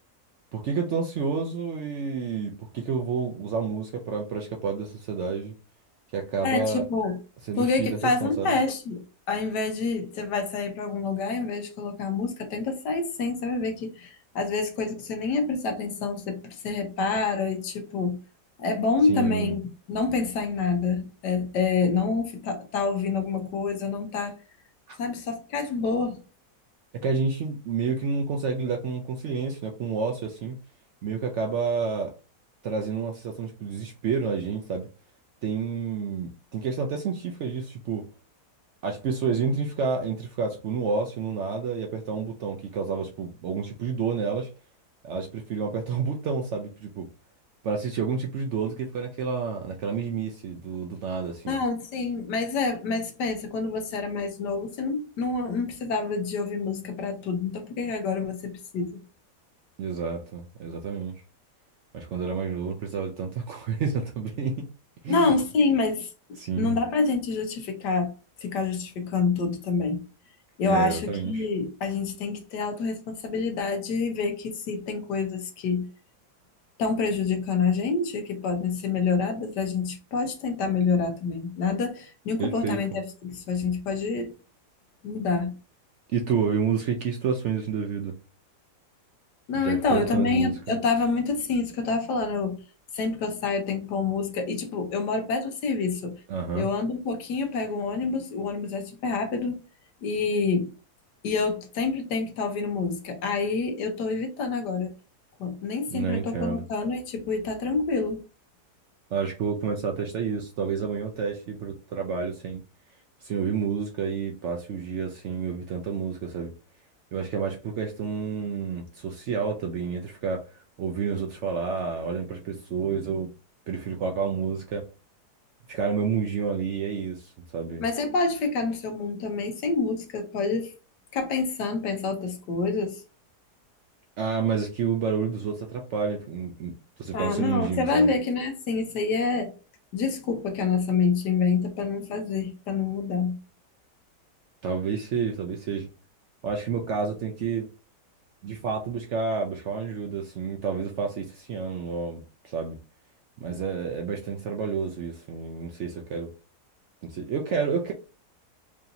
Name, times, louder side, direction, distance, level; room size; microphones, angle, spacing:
voice 1, 0.5-5.5 6.1-6.8 7.5-8.5 19.1-19.5 24.9-25.0 26.9-30.6 31.0-32.1 32.6-34.9 35.4-38.1 38.8-44.5 45.0-47.1 47.6-51.6 59.8-61.2 61.9-64.7 65.0-65.3 66.4-66.8 70.6-71.4 82.4-82.8 86.1-88.2 89.5-90.5 96.3-96.7 105.9-106.6 109.1-112.6 113.2-116.5 117.1-120.5 120.8-123.3 123.7-124.8 125.7-127.8 134.2-136.7 137.0-138.1 144.6-145.9 146.4-147.7 148.4-152.8 153.4-156.3 157.0-157.9, right 5 dB, 70° right, 0.7 m, -29 dB
voice 2, 6.4-7.2 7.5-18.2 18.6-19.6 19.9-24.3 25.0-26.2 51.5-59.0 65.1-66.1 66.6-68.1 68.4-70.0 70.6-75.9 76.8-84.3 85.0-85.5 89.5-92.6 92.9-96.1 96.5-99.6 100.0-100.7 101.2-104.9 105.4-108.2 127.8-130.7 131.1-133.0 137.1-139.5 139.9-143.4, left 4 dB, 90° left, 1.5 m, -27 dB
4.8 x 2.8 x 2.6 m
omnidirectional pair, 1.7 m